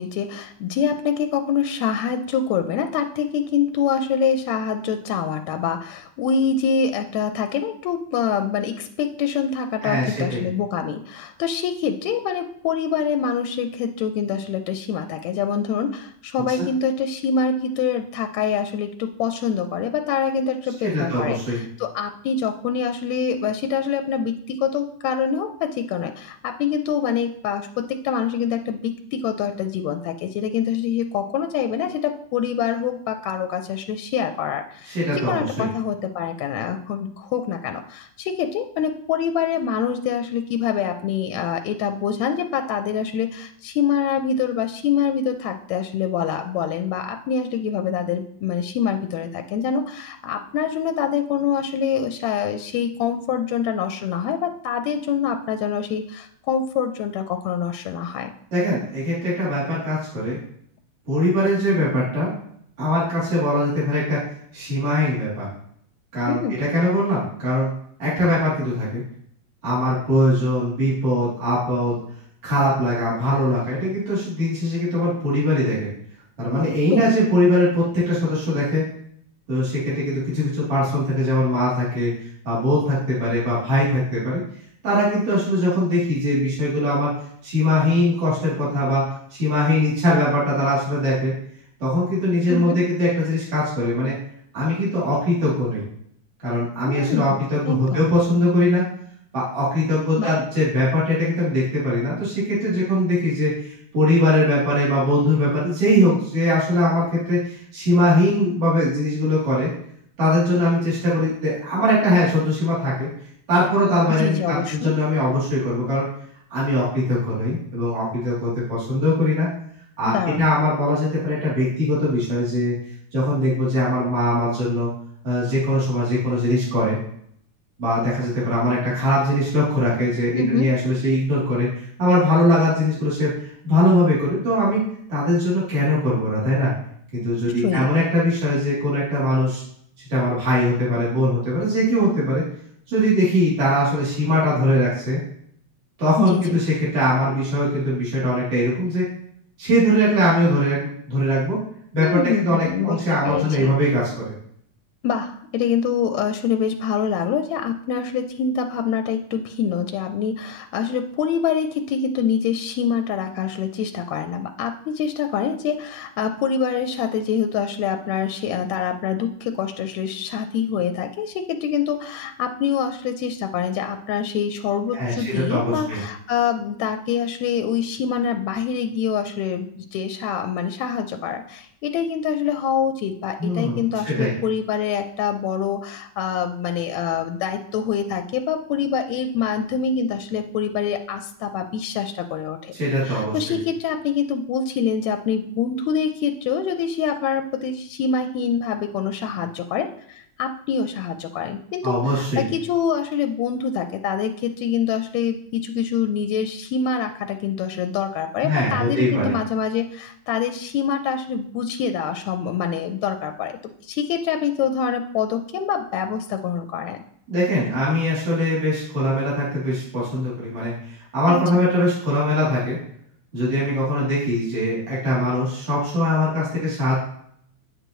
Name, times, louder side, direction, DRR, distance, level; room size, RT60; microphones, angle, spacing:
voice 1, 0.0-58.3 66.3-66.6 76.6-77.2 92.5-92.8 96.8-97.4 97.6-98.1 100.2-100.4 114.1-114.9 120.1-120.4 130.3-130.7 137.6-137.9 146.2-146.6 152.0-153.8 155.0-192.7 193.0-213.5 213.8-217.0 221.3-221.6, left 7 dB, 80° left, 7 dB, 1.7 m, -25 dB
voice 2, 9.8-10.4 16.6-16.7 20.8-21.6 34.9-35.7 58.5-60.4 61.1-62.3 62.8-64.2 64.5-65.5 66.1-67.7 68.0-69.0 69.6-72.0 72.4-75.9 76.4-78.8 79.5-84.4 84.8-87.1 87.4-89.0 89.3-91.3 91.8-94.1 94.5-95.8 96.4-98.9 99.3-109.7 110.2-113.1 113.5-116.1 116.5-119.5 120.0-122.7 123.1-124.9 125.2-127.0 127.8-134.8 135.1-136.7 137.1-139.6 140.1-142.4 142.9-145.2 146.0-149.1 149.6-151.6 151.9-154.3 174.9-176.0 183.4-184.3 192.7-193.5 201.8-202.4 208.4-209.3 217.3-222.8 223.3-226.9, left 1 dB, 50° right, -9 dB, 4.0 m, -21 dB
9.4 x 7.9 x 3.1 m, 0.66 s
omnidirectional pair, 3.4 m